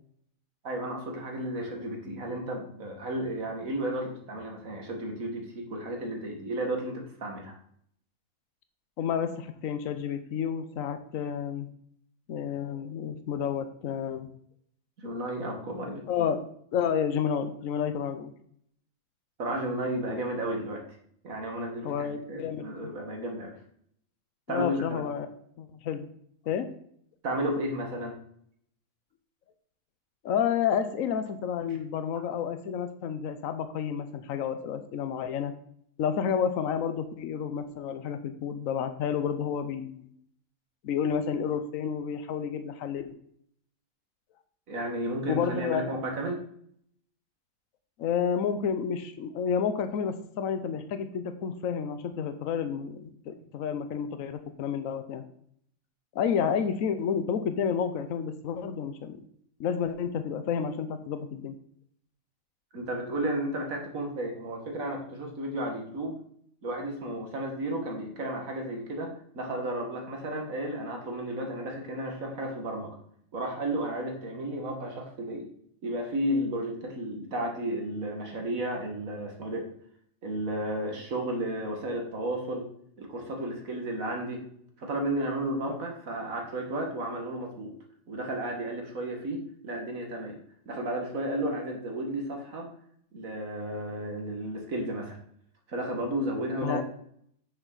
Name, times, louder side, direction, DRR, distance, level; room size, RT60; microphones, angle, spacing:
voice 1, 0.6-7.5 15.0-16.0 19.4-20.8 21.2-23.5 24.5-25.0 27.2-28.2 44.7-46.4 62.7-66.2 66.6-73.0 73.3-75.5 75.8-79.7 80.2-82.7 83.0-84.4 84.8-87.7 88.1-90.4 90.7-92.7 93.1-95.2 95.7-96.8, right 1 dB, 90° right, 1 dB, 2.2 m, -33 dB
voice 2, 9.0-11.7 12.3-14.3 16.1-16.4 16.7-18.3 21.8-22.6 24.5-25.3 25.6-26.1 26.5-26.7 30.2-35.5 36.0-40.1 40.8-43.1 45.3-46.0 48.0-55.2 56.1-59.2 59.6-61.6 96.6-96.8, left 7 dB, 80° left, 9 dB, 1.2 m, -30 dB
8.8 x 6.6 x 4.0 m, 0.67 s
omnidirectional pair, 1.4 m